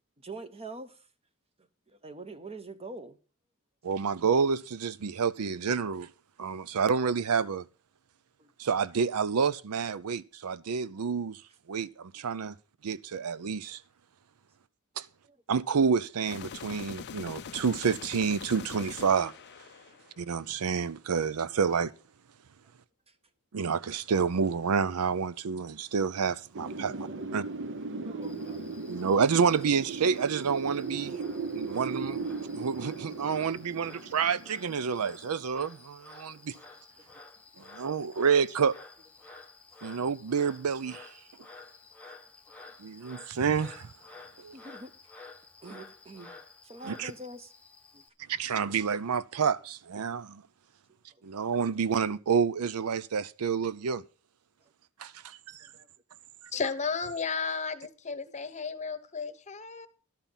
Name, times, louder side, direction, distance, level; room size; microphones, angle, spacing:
voice 1, 0.2-1.0 1.9-3.2 8.4-8.5 15.2-15.4 19.9-20.0 27.0-27.3 27.7-28.9 32.1-32.7 36.3-36.4 44.5-44.9 45.6-46.3 46.6-47.5 47.9-48.0 51.3-51.4 55.7-55.9 58.3-58.4, right 2 dB, 25° right, 0.9 m, -45 dB
voice 2, 3.8-6.1 6.4-7.6 8.6-11.4 11.7-12.5 12.8-13.8 15.0-15.1 15.5-19.3 20.2-21.9 23.5-27.1 27.3-27.4 28.9-31.2 31.5-32.3 32.6-36.5 37.6-38.7 39.8-41.1 42.8-43.9 44.4-44.6 46.8-47.1 48.3-50.4 51.2-54.0 55.0-55.6, right 6 dB, 85° right, 0.5 m, -29 dB
sound 1, 16.3-20.3, left 6 dB, 50° left, 0.4 m, -43 dB
Wind, 26.5-35.3, right 4 dB, 60° right, 0.8 m, -37 dB
Frog, 28.2-48.1, left 3 dB, 5° left, 1.0 m, -52 dB
voice 3, 56.5-59.9, left 5 dB, 30° left, 0.9 m, -33 dB
12.0 x 5.8 x 7.0 m
head